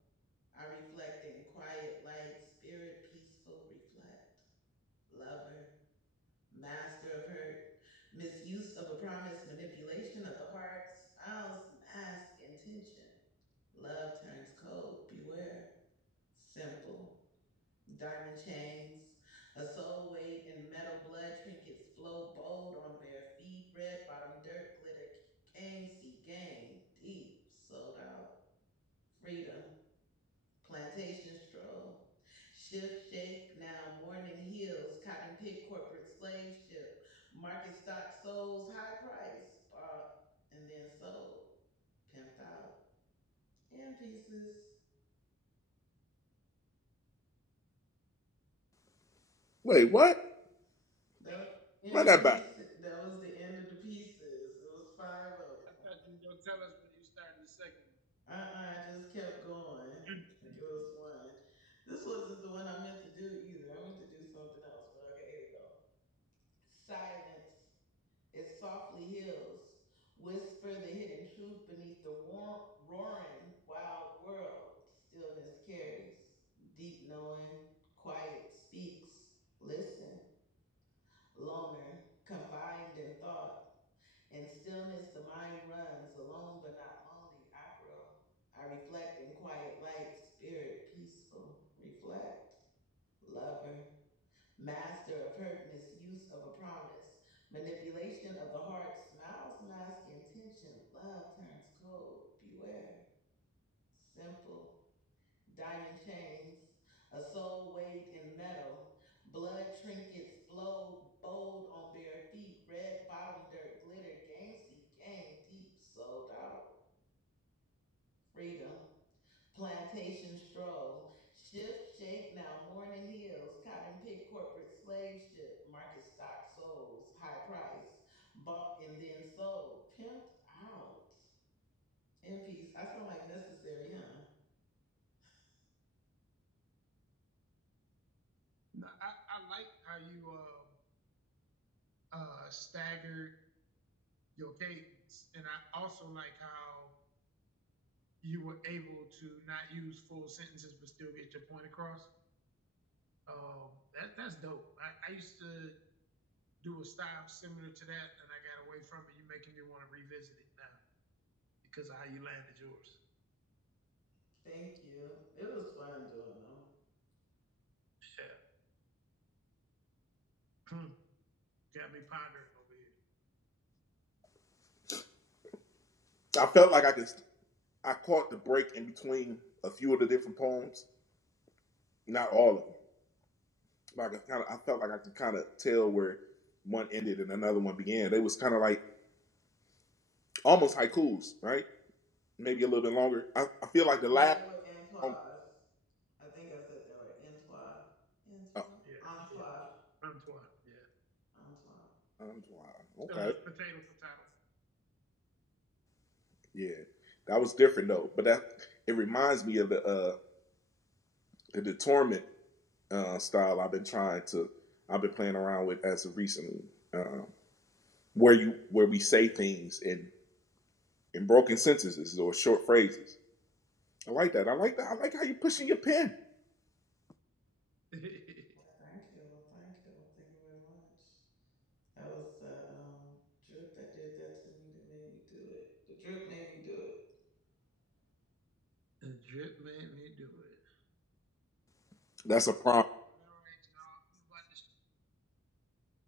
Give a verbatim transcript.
I reflect in quiet light, spirit peaceful, reflect. Lover, master of hurt, misuse of a promise, manipulation of the heart, spouse, mask, intention. Love turns cold, beware. Simple, diamond chains, a soul weight in metal blood, trinkets flow bold on bare feet, red bottom dirt, glitter, cane, see game, deep, sold out. Freedom, plantation stroll, shift, shake, now morning heels, cotton pick, corporate slave ship, market stock souls, high price, bought and then sold, pimped out, in pieces. Wait, what? That, Run that back. That was the end of the pieces. It was five of them. I thought you were going to tell us when you started the second. Uh-uh, I just kept going. It was one. This wasn't the one I meant to do either. I meant to do something else, but okay, here we go. Silence. It softly heals. Whisper the hidden truth beneath the war- roaring, wild world. Stillness carries. Deep knowing, quiet speaks. Listen. Loner, confined in thought. In stillness, the mind runs, alone but not lonely. I grow. I reflect in quiet light, spirit peaceful. Reflect. Lover, master of hurt, misuse of a promise, manipulation of the heart, smiles mask intention, love turns cold, beware. Simple, diamond chains, a soul weighed in metal, blood trinkets flow bold on bare feet, red bottom dirt, glitter, gangsy, gang, deep, sold out. Freedom, plantation stroll, shift, shake, now morning heels, cotton pick, corporate slave ship, market stock souls, high price, bought and then sold, pimped out. In peace. I sound like Necessary, huh? No, I, I like how you uh, uh, staggered your cadence, and I also like how you were able to not use full sentences but still get your point across. Um, that that's dope. I, I used to do a style similar to that, and I got away from it. You're making me want to revisit it now because of how you landed yours. Thank you. It was fun doing them. Yeah. Hmm. Got me pondering over here. I felt like I could. I caught the break in between a few of the different poems. Not all of them. Like I, kinda, I felt like I could kind of tell where one ended and another one began. They was kind of like almost haikus, right? Maybe a little bit longer. I, I feel like the last. Um, I think I said that right. Antoine. Antoine. Oh. Yeah. Antoine. Antoine. Yeah. Antoine. Antoine. Okay. So potato, potato. Yeah, that was different though. But that it reminds me of the uh, the detorment uh, style I've been trying to. I've been playing around with as of recently, um, where you where we say things in in broken sentences or short phrases. I like that. I like that. I like how you're pushing your pen. Thank you. Thank you. Thank you very much. That was uh, um, Drip that did that to me that made me do it. The Drip made me do it. The Drip made me do it. That's a prompt.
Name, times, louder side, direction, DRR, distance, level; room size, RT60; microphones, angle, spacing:
voice 1, 0.5-4.2 5.1-5.7 6.5-13.1 13.7-15.7 16.4-17.1 17.9-25.1 25.5-28.3 29.2-29.7 30.6-32.0 32.2-40.1 40.5-41.4 42.1-42.7 43.7-44.7 51.2-51.5 51.8-55.9 58.3-60.1 60.6-65.7 66.7-67.7 68.3-76.3 76.6-77.7 78.0-79.3 79.6-80.2 81.1-83.6 84.0-88.1 88.5-92.3 93.2-93.8 94.3-103.0 103.9-104.7 105.5-116.6 118.3-118.9 119.2-131.3 132.2-134.2 135.2-135.4 164.4-166.6 194.1-195.4 196.2-197.8 198.3-199.7 201.3-201.9 228.6-231.2 232.0-233.2 233.4-237.0, right 1 dB, 40° left, -5 dB, 6.2 m, -48 dB
voice 2, 49.6-50.2 51.9-52.4 174.9-175.0 176.3-177.1 177.8-179.4 179.6-180.7 182.1-182.6 184.0-186.2 186.7-188.8 190.4-191.6 192.4-194.3 195.0-195.1 198.5-198.7 202.2-202.4 203.0-203.3 206.5-206.8 207.3-208.4 208.9-210.2 211.5-212.2 212.9-214.5 214.9-216.7 216.9-217.3 218.2-220.1 221.1-223.0 224.1-226.1 242.2-242.8, left 2 dB, 15° left, 13 dB, 0.6 m, -28 dB
voice 3, 55.8-57.8 60.0-60.6 138.7-140.7 142.1-143.3 144.4-144.8 145.1-146.9 148.2-152.1 153.3-155.8 156.6-160.8 161.7-163.0 168.0-168.4 170.7-170.9 171.7-172.9 198.8-199.4 200.0-200.9 203.1-204.2 227.9-228.4 239.0-240.8 243.3-244.6, right 4 dB, 65° right, 2 dB, 1.1 m, -48 dB
25.5 x 11.0 x 4.3 m, 0.78 s
head